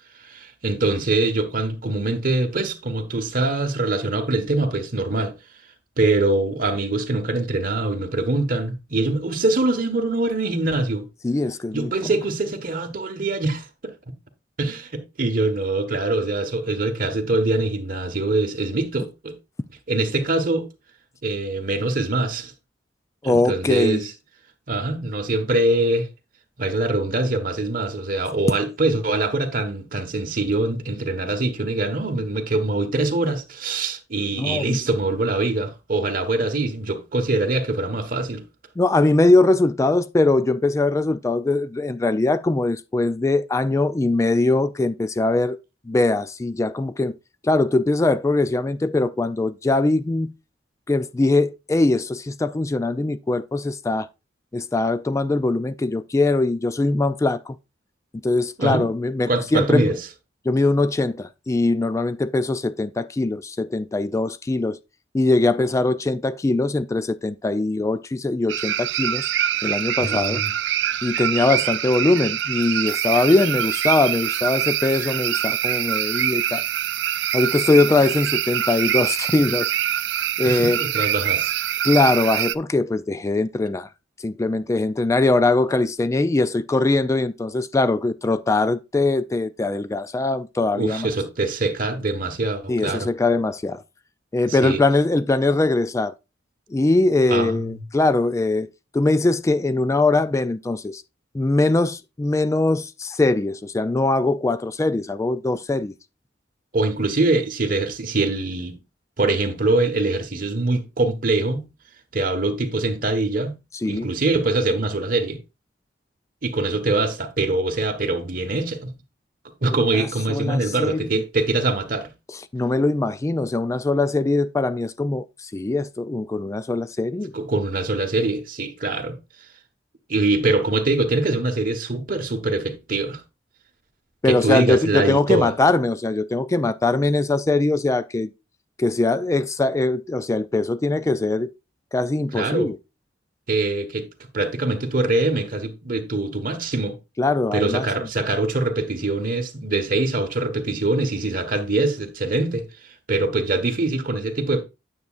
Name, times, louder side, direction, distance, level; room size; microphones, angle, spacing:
voice 1, 0.2-5.3 6.0-11.0 11.7-14.1 14.6-19.3 19.9-20.7 21.2-22.5 23.2-24.1 24.7-26.1 26.6-38.4 58.6-58.8 59.3-60.1 70.0-70.5 80.4-81.5 90.7-93.1 94.5-94.8 97.3-97.8 106.7-108.8 109.2-111.6 112.1-113.6 113.8-115.4 116.4-118.9 119.6-122.1 127.3-129.2 130.1-133.2 134.2-135.5 142.3-142.7 143.5-144.1 144.3-146.9 147.5-154.6, right 2 dB, 50° right, 1.3 m, -23 dB
voice 2, 11.2-11.9 23.2-24.0 34.4-34.8 38.8-45.6 45.9-47.1 47.4-50.3 50.9-54.1 54.5-57.5 58.2-59.9 60.5-64.8 65.1-69.3 69.6-70.4 71.0-76.6 77.3-79.7 80.4-80.8 81.8-83.9 84.2-91.1 92.7-93.8 94.3-96.1 96.7-98.7 98.9-101.0 101.3-105.9 113.8-114.1 120.0-121.1 122.3-127.3 134.2-138.3 138.8-141.5 141.9-142.8 147.2-147.9, left 2 dB, 15° left, 0.3 m, -21 dB
sound 1, 68.5-82.6, right 11 dB, 70° right, 0.4 m, -24 dB
9.4 x 7.2 x 2.4 m
head